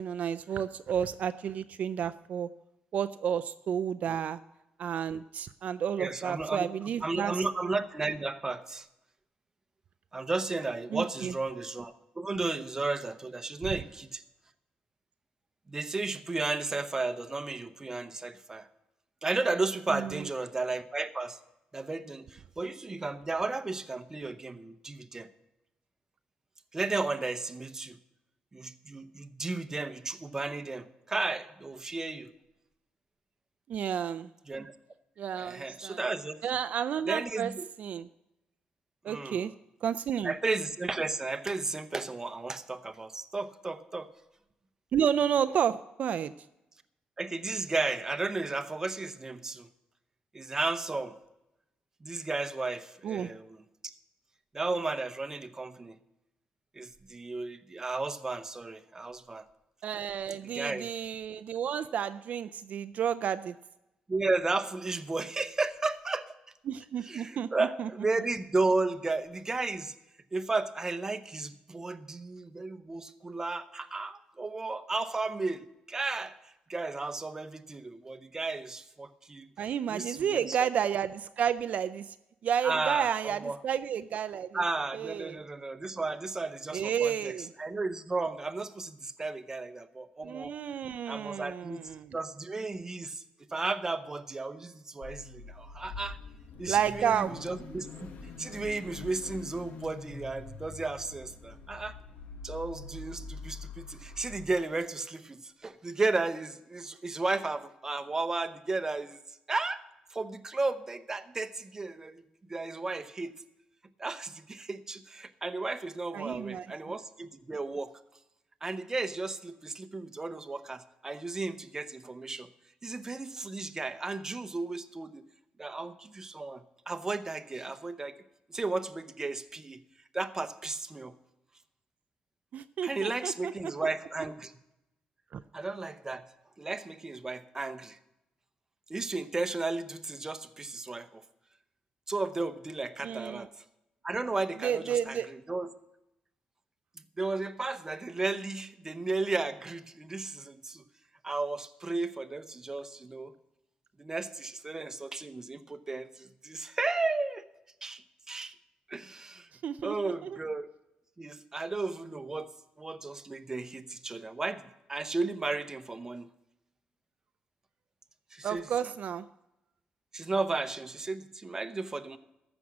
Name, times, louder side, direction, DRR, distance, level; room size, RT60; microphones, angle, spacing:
voice 1, 0.0-2.5 2.9-4.4 4.8-7.4 10.9-11.3 19.9-20.2 33.7-34.3 35.2-36.0 36.4-38.1 39.0-39.5 39.8-40.3 44.9-46.3 53.0-53.3 59.8-63.5 66.7-67.9 79.6-82.2 82.4-84.6 84.9-85.4 86.7-87.5 90.2-92.2 96.7-97.4 116.1-116.7 132.5-133.5 135.3-135.4 143.0-143.5 144.6-145.3 159.5-160.4 168.4-169.3, right 8 dB, 60° right, 12 dB, 0.4 m, -31 dB
voice 2, 6.0-6.7 7.0-8.9 10.1-14.2 15.7-18.7 19.2-21.4 21.7-25.3 26.7-28.0 28.5-32.3 34.5-34.7 35.4-36.4 37.1-37.7 39.1-39.5 40.2-44.1 47.2-49.7 50.3-51.1 52.0-53.9 54.5-56.0 56.7-59.4 60.5-60.9 64.1-66.3 67.1-69.9 70.3-79.5 79.9-80.6 82.6-83.6 84.5-90.5 91.1-93.2 93.5-96.2 96.6-98.1 98.4-102.0 102.4-109.8 110.1-112.2 112.5-113.3 114.0-117.9 118.6-122.5 122.8-125.2 125.6-128.1 128.5-129.8 130.1-131.1 132.8-134.5 135.5-136.2 136.6-138.0 138.9-141.2 142.1-143.5 144.0-145.7 147.2-150.8 151.2-153.3 154.0-157.4 157.8-158.5 158.9-159.5 159.8-160.7 161.2-162.5 162.8-166.3 168.3-168.9 170.1-172.2, right 3 dB, 20° right, 10 dB, 0.7 m, -34 dB
Car / Idling / Accelerating revving vroom, 95.0-104.5, left 4 dB, 70° left, 1.3 m, -45 dB
14.0 x 6.1 x 7.3 m, 0.91 s
cardioid pair, 130°, 3 cm